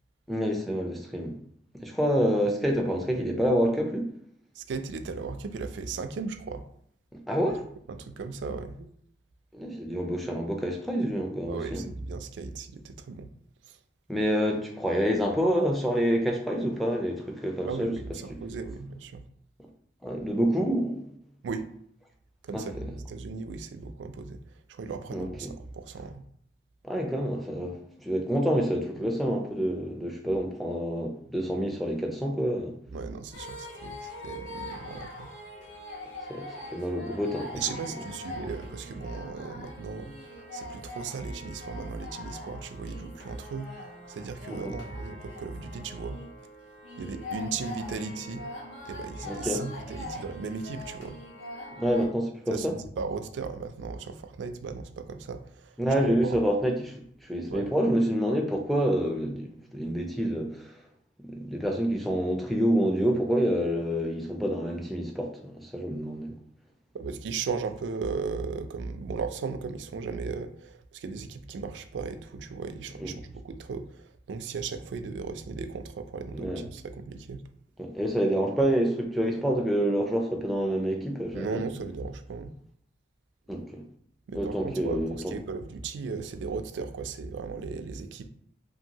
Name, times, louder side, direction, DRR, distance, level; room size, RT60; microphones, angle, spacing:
voice 1, 0.3-1.3 1.7-4.1 7.3-7.6 9.5-11.8 14.1-17.9 20.0-21.0 22.5-22.6 25.1-25.3 26.8-32.7 36.3-37.6 44.5-44.7 49.2-49.6 51.8-52.7 55.8-60.7 61.2-66.4 73.0-73.1 76.3-76.6 77.8-81.5 83.5-83.8 84.3-85.2, equal, ahead, 1 dB, 0.4 m, -27 dB
voice 2, 4.5-6.7 7.9-8.9 11.4-13.3 13.6-13.8 17.7-19.2 21.4-21.7 22.4-26.2 32.9-35.3 37.5-46.2 47.0-48.5 48.8-51.2 52.5-55.8 56.0-56.4 57.5-57.7 66.9-77.4 81.3-82.5 84.3-88.3, right 4 dB, 75° right, 9 dB, 0.3 m, -36 dB
sound 1, 33.3-52.1, left 1 dB, 90° left, 0.9 m, -42 dB
2.7 x 2.6 x 2.8 m, 0.66 s
head